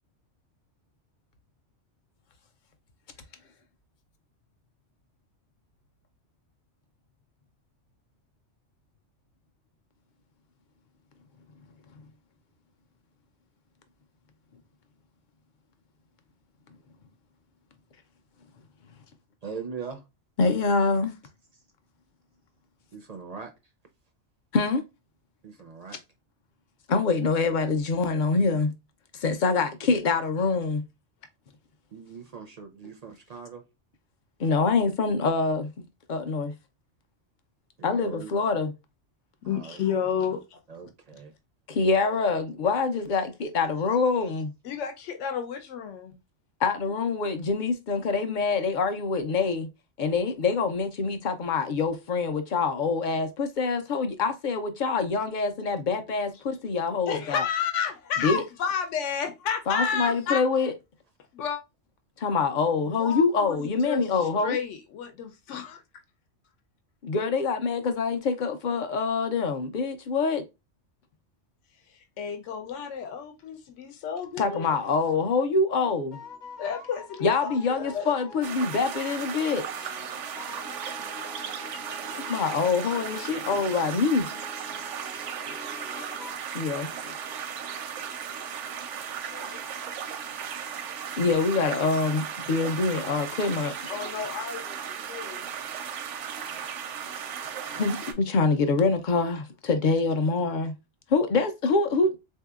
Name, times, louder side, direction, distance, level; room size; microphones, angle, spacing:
voice 1, 19.4-20.1 21.5-21.6 22.9-23.5 25.4-26.0 31.9-33.6 37.8-38.3 39.4-39.8 40.7-41.3, right 5 dB, 60° right, 0.4 m, -40 dB
voice 2, 20.4-21.1 24.5-24.8 26.9-28.7 29.1-30.8 34.4-36.5 37.8-38.7 41.7-44.5 46.6-49.7 50.0-57.4 58.2-58.4 59.7-60.7 62.2-64.6 67.0-70.4 74.4-76.2 77.2-79.9 82.2-84.3 85.4-85.6 86.5-87.2 91.2-93.7 97.6-100.7 101.1-102.2, left 4 dB, 60° left, 0.5 m, -25 dB
voice 3, 39.5-40.6 44.6-46.2 57.1-60.4 61.3-61.6 62.8-64.1 64.4-65.8 72.2-74.7 76.6-77.3 77.7-78.1 89.0-89.6 93.9-95.5, left 7 dB, 85° left, 0.9 m, -31 dB
sound 1, 75.8-86.3, left 3 dB, 45° left, 0.8 m, -45 dB
sound 2, 78.4-98.1, right 8 dB, 80° right, 0.9 m, -36 dB
3.6 x 2.7 x 2.3 m
omnidirectional pair, 1.2 m